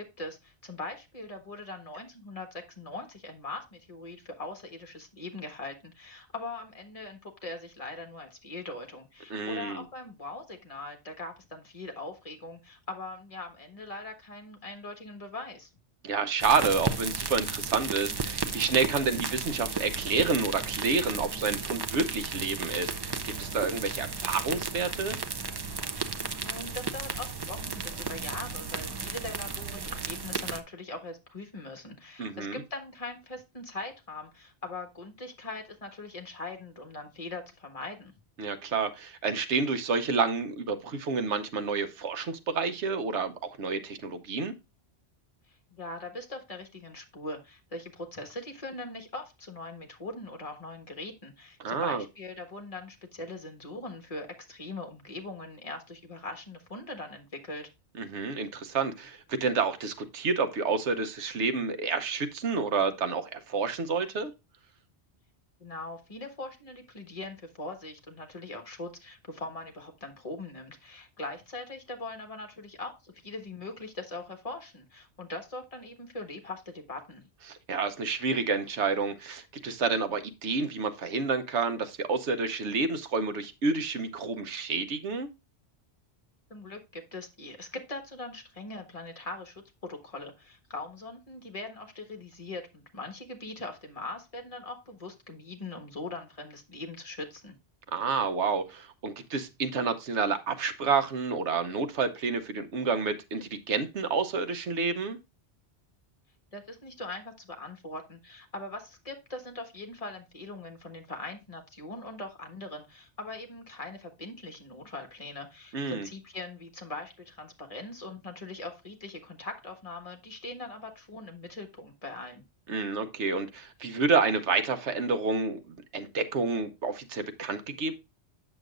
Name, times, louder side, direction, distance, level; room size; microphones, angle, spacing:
voice 1, 0.0-15.7 26.4-38.1 45.5-57.7 65.6-77.2 86.5-97.5 106.5-122.4, left 2 dB, 30° left, 1.5 m, -41 dB
voice 2, 9.3-9.8 16.0-25.2 32.2-32.6 38.4-44.5 51.6-52.0 58.0-64.3 77.5-85.3 97.9-105.2 115.7-116.1 122.7-127.9, right 4 dB, 90° right, 1.2 m, -29 dB
sound 1, 16.4-30.6, right 4 dB, 35° right, 0.4 m, -34 dB
7.9 x 6.9 x 2.5 m
omnidirectional pair, 1.1 m